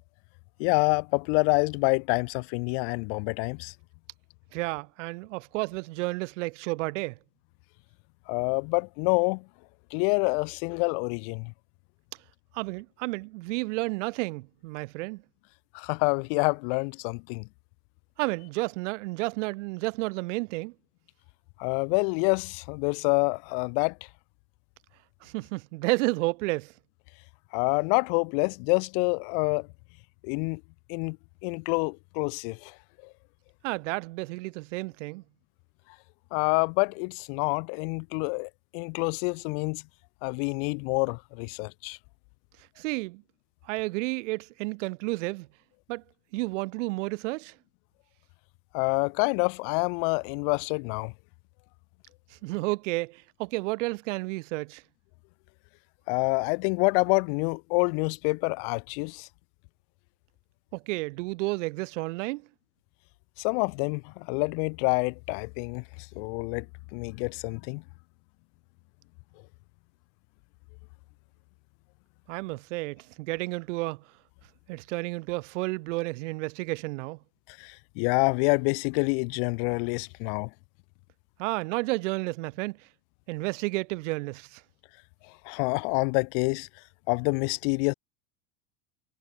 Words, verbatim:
Yeah, popularized by Times of India and Bombay Times. Yeah, and of course with journalists like Shobha Day. Uh, but no clear uh, single origin. I mean, I mean, we've learned nothing, my friend. We have learned something. I mean, just not, just not, just not the main thing. Uh, well, yes, there's a uh, that This is hopeless. uh, not hopeless, just uh, uh, in in inclusive. Ah, that's basically the same thing. Uh, but it's not inclu- inclusive means uh, we need more research. See, I agree it's inconclusive, but you want to do more research? Uh, kind of, I am uh, invested now. Okay, okay, what else can we search? Uh, I think what about new old newspaper archives? Okay, do those exist online? Some of them. Uh, let me try typing. So let me get something. I must say, it's getting into a, it's turning into a full-blown investigation now. Yeah, we are basically a generalist now. Ah, not just journalists, my friend, investigative journalists. On the case of the mysterious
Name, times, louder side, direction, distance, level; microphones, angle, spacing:
voice 1, 0.6-3.7 8.3-9.4 9.9-11.5 15.7-17.5 21.6-24.0 27.5-29.7 30.2-30.6 30.9-31.2 31.4-32.8 33.0-33.1 36.3-39.8 40.2-42.0 48.7-51.1 56.1-59.3 63.4-66.7 66.9-67.8 77.5-80.5 85.4-86.7 87.1-87.9, left 40 dB or more, 50° left, 0.5 m, -27 dB
voice 2, 4.5-7.2 12.5-15.2 18.2-20.7 25.2-26.7 33.6-35.2 42.8-43.2 43.6-45.5 45.9-46.0 46.3-47.5 52.3-54.8 60.7-62.5 72.3-74.0 74.7-77.2 81.4-82.8 83.3-84.6, right 23 dB, 70° right, 0.6 m, -31 dB
supercardioid pair, 135°, 38 cm